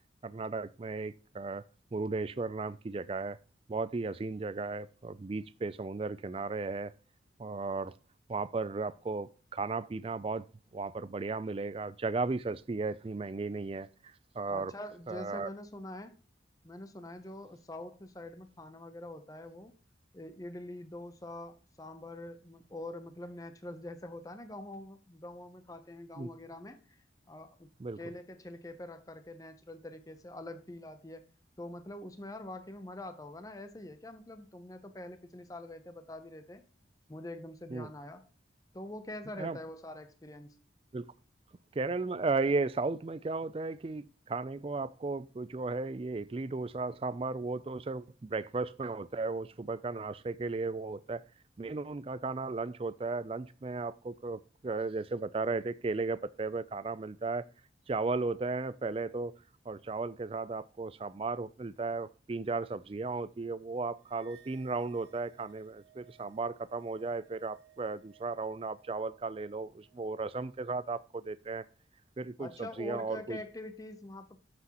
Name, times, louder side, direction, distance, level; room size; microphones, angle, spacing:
voice 1, 0.2-1.6 1.9-3.4 3.7-6.9 7.4-7.9 8.3-10.5 10.7-14.7 15.1-15.5 26.2-26.3 27.8-28.0 37.7-37.9 39.4-39.6 40.9-41.1 41.7-51.3 51.6-57.4 57.9-59.3 59.7-71.6 72.2-73.4, right 3 dB, 30° right, 0.3 m, -35 dB
voice 2, 14.5-16.2 16.6-19.8 20.1-27.0 27.3-27.7 28.0-31.3 31.6-36.7 37.1-38.2 38.7-40.6 72.4-74.4, left 1 dB, 20° left, 0.6 m, -45 dB
sound 1, 64.0-70.6, right 11 dB, 55° right, 1.6 m, -62 dB
13.0 x 6.1 x 2.9 m
head